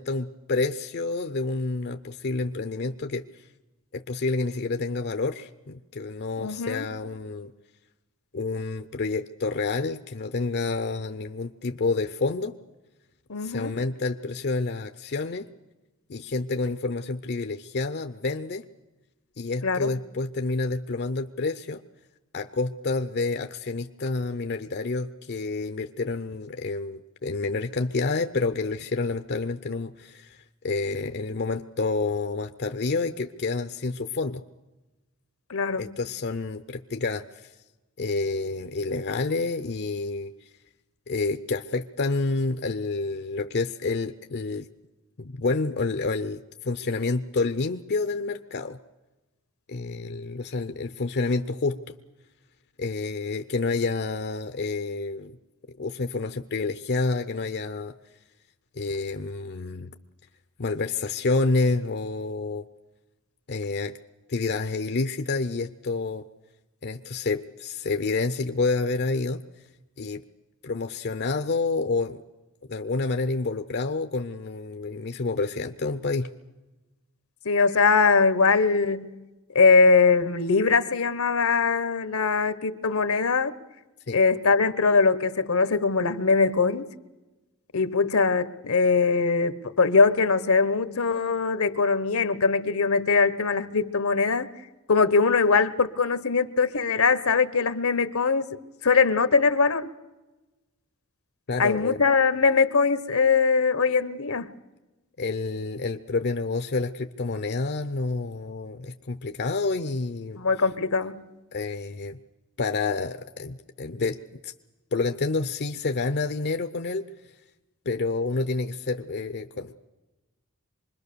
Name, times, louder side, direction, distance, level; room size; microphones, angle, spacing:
voice 1, 0.0-3.3 3.9-7.5 8.3-12.5 13.4-15.5 16.1-18.6 19.4-21.8 22.3-34.4 35.8-37.5 38.0-40.3 41.1-44.7 45.2-48.8 49.7-51.9 52.8-55.3 55.8-57.9 58.7-59.9 60.6-62.7 63.5-64.0 64.3-66.2 66.8-69.4 70.0-70.2 70.6-72.2 72.7-76.3 84.1-84.2 101.5-102.0 105.2-110.4 111.5-112.2 112.6-114.5 114.9-117.1 117.9-119.7, left 3 dB, 50° left, 0.7 m, -29 dB
voice 2, 6.4-6.8 13.3-13.7 19.6-19.9 35.5-36.0 77.4-79.2 79.5-83.5 84.1-86.9 87.7-94.5 94.9-98.5 98.8-99.9 101.6-104.5 110.4-111.3, left 4 dB, 75° left, 1.0 m, -22 dB
25.0 x 21.0 x 6.8 m
head